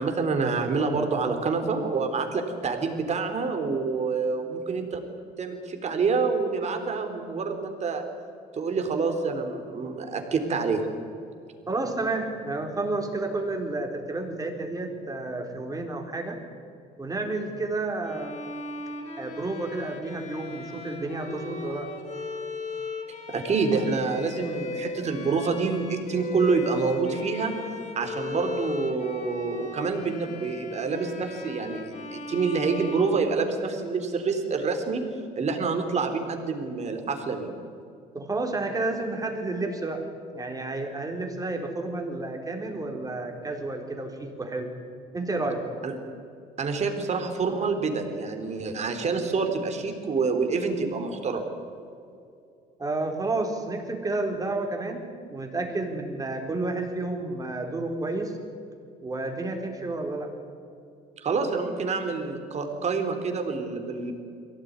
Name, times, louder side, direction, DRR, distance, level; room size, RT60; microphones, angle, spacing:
voice 1, 0.0-5.0 5.4-8.0 8.5-10.9 23.3-27.5 28.0-35.1 35.4-37.5 45.8-45.9 46.6-51.4 61.2-64.1, right 4 dB, 40° right, 5 dB, 3.8 m, -27 dB
voice 2, 11.7-16.4 17.0-18.4 19.2-21.9 38.1-40.0 40.3-44.7 45.1-45.7 52.8-58.3 59.0-60.3, right 2 dB, 20° right, 3 dB, 4.1 m, -31 dB
Bowed string instrument, 18.0-33.9, left 3 dB, 40° left, 3.4 m, -37 dB
23.0 x 17.5 x 9.8 m, 2.5 s
cardioid pair, 110°, 17 cm